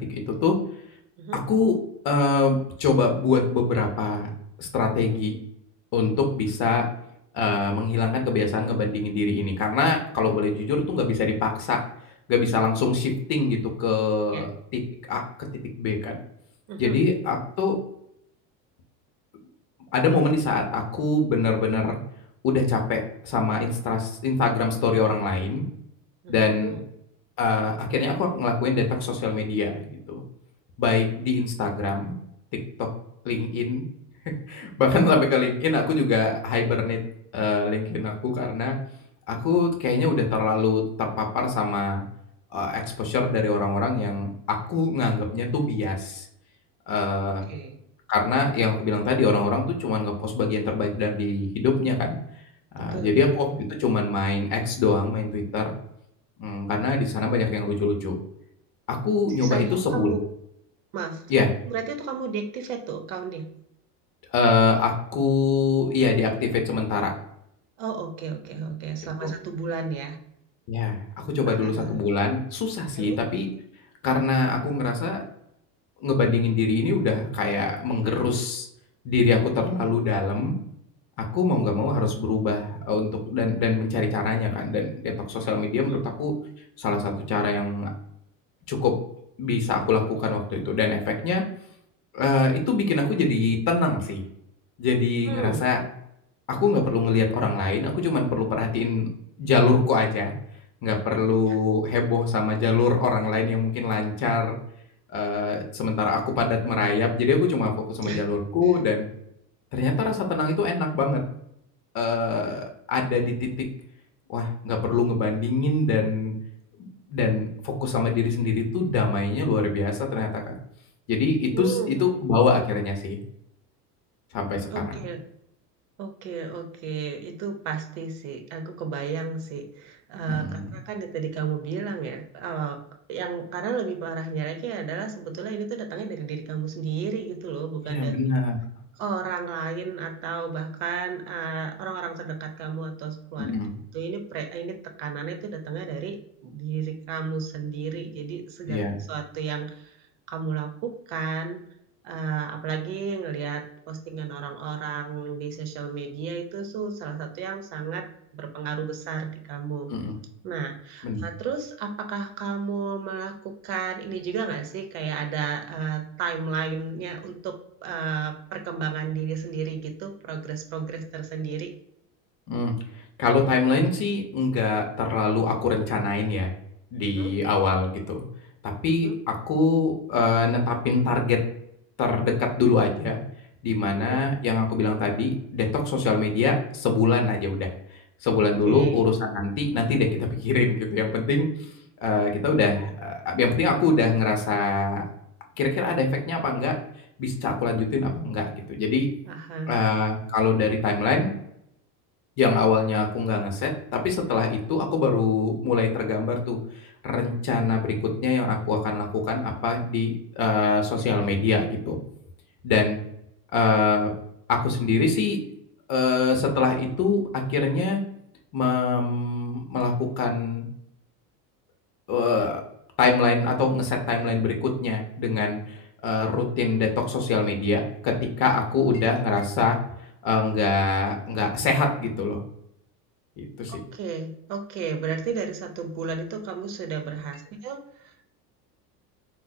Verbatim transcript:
Itu tuh Mhm. aku, eee, coba buat beberapa strategi untuk bisa, eee, menghilangkan kebiasaan ngebandingin diri ini. Karena kalau boleh jujur tuh nggak bisa dipaksa, nggak bisa langsung shifting gitu ke Ya. titik A ke titik B kan. Mhm. Jadi aku tuh ada momen di saat aku bener-bener udah capek sama Instast Instagram Story orang lain dan, Mhm. eee, akhirnya aku ngelakuin detox sosial media gitu. Baik di Instagram, TikTok, LinkedIn, bahkan sampai ke LinkedIn aku juga hibernate, eee, LinkedIn aku karena aku kayaknya udah terlalu terpapar sama, eee, exposure dari orang-orang yang aku nganggepnya tuh bias. Eee, Oke. karena yang aku bilang tadi orang-orang tuh cuman nge-post bagian terbaik dari hidupnya kan. Eee, Betul. jadi aku waktu itu cuman main X doang, main Twitter, mmm, karena di sana banyak yang lucu-lucu. Aku nyoba itu Sisanya sebul kamu maaf, iya. berarti itu kamu deactivate tuh account-nya? Eee, aku iya deactivate sementara. Oh, oke oke oke, selama Gitu. satu bulan ya? Ya, aku coba dulu satu Heeh. bulan, susah sih, Lalu? tapi karena aku ngerasa ngebandingin diri ini udah kayak menggerus diri aku terlalu dalam, aku mau nggak mau harus berubah, eee, untuk dan dan mencari caranya kan, dan detox sosial media Mhm. menurut aku salah satu cara yang cukup bisa aku lakukan waktu itu dan efeknya, eee, itu bikin aku jadi tenang sih. Jadi Mmm. ngerasa aku nggak perlu ngelihat orang lain, aku cuman perlu perhatiin jalurku aja, nggak Ya. perlu heboh sama jalur orang lain yang mungkin lancar, eee, sementara aku padat merayap. Jadi aku cuma fokus sama jalurku dan ternyata rasa tenang itu enak banget. Eee, ada di titik, wah nggak perlu ngebandingin dan dan fokus sama diri sendiri tuh damainya luar biasa ternyata Kak. Jadi itu s Mmm. itu kebawa akhirnya sih. Sampai sekarang. Oke. Oke oke, itu pasti sih, aku kebayang sih, eee, karena Mhm. kan yang tadi kamu bilang ya, eee, yang karena lebih parahnya lagi adalah sebetulnya ini tuh datangnya dari diri kamu sendiri gitu loh, bukan Iya dari benar. orang lain atau bahkan, eee, orang-orang terdekat kamu atau sekeluarga Mhm. gitu. Ini pre ini tekanannya itu datangnya dari diri kamu sendiri. Jadi segala Iya. sesuatu yang kamu lakukan, eee, apalagi ngelihat postingan orang-orang di sosial media itu su salah satu yang sangat berpengaruh besar di kamu. Mhm. Nah, Bener. eee, terus apakah kamu melakukan ini juga nggak sih, kayak ada, eee, timeline-nya untuk, eee, perkembangan diri sendiri gitu, progres-progres tersendiri? Mmm, kalau timeline sih nggak terlalu aku rencanain ya, Mhm. di awal gitu. Tapi Mhm. aku, eee, netapin target terdekat dulu aja, di Mhm. mana yang aku bilang tadi, detox sosial media sebulan aja udah. Sebulan dulu Oke. urusan nanti, nanti deh kita pikirin gitu, yang penting, eee, kita udah eee, yang penting aku udah ngerasa kira-kira ada efeknya apa enggak, bisa aku lanjutin apa enggak gitu. Jadi, Paham. eee, kalau dari timeline yang awalnya aku nggak ngeset, tapi setelah itu aku baru mulai tergambar tuh, rencana berikutnya yang aku akan lakukan apa di, eee, sosial media gitu. Dan, eee, aku sendiri sih, eee, setelah itu akhirnya mem melakukan eee, timeline atau ngeset timeline berikutnya dengan, eee, rutin detox sosial media ketika aku udah ngerasa, eee, nggak nggak sehat gitu loh. Itu sih. Oke oke, berarti dari satu bulan itu kamu sudah berhasil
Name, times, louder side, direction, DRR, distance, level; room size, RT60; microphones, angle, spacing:
voice 1, 0.1-0.6 1.3-1.7 2.0-4.3 4.6-5.3 5.9-6.9 7.3-11.8 12.3-14.8 15.1-15.2 15.8-16.2 16.8-17.8 19.9-22.0 22.4-25.7 26.3-26.8 27.4-30.2 30.8-32.1 33.2-33.8 34.5-37.0 37.3-38.8 39.3-42.0 42.5-46.3 46.9-47.5 48.1-52.2 52.7-53.5 53.8-55.7 56.4-58.2 58.9-60.1 61.3-61.5 64.3-67.1 69.2-69.3 70.7-73.5 74.0-75.2 76.0-78.7 79.0-80.5 81.2-86.3 86.8-87.9 88.7-88.9 89.4-91.4 92.1-94.2 94.8-95.8 96.5-99.1 99.4-100.3 100.8-104.6 105.1-109.1 109.7-111.2 111.9-113.7 114.3-116.3 116.8-120.5 121.1-123.2 124.3-124.9 130.3-130.7 137.9-138.6 143.4-143.7 148.7-148.9 159.9-160.1 161.0-161.2 172.5-172.7 173.2-176.5 176.9-178.3 178.8-181.4 182.0-183.2 183.6-187.7 188.2-191.7 192.0-195.0 195.6-196.7 197.2-199.1 199.7-201.3 202.4-212.0 212.6-213.0 213.5-214.1 214.5-215.4 215.9-218.0 218.5-220.7 222.1-222.6 223.0-229.8 230.2-232.4 233.4-233.8, left 4 dB, 45° left, 3 dB, 0.9 m, -24 dB
voice 2, 26.2-26.8 47.5-47.8 52.9-53.6 59.3-60.2 60.9-61.2 61.6-63.5 67.8-70.2 71.5-72.0 73.0-73.2 85.7-86.1 95.3-95.7 101.4-101.6 108.0-108.2 108.7-108.8 121.5-122.2 124.7-125.2 126.0-132.8 133.1-138.2 139.0-143.5 143.9-151.6 152.0-158.1 158.3-159.9 160.4-171.7 177.0-177.3 178.9-179.2 184.0-184.2 188.6-189.0 199.3-199.8 233.7-238.3, right 6 dB, 60° right, 6 dB, 0.8 m, -32 dB
3.8 x 2.2 x 2.6 m, 0.73 s
hypercardioid pair, 85°, 50 cm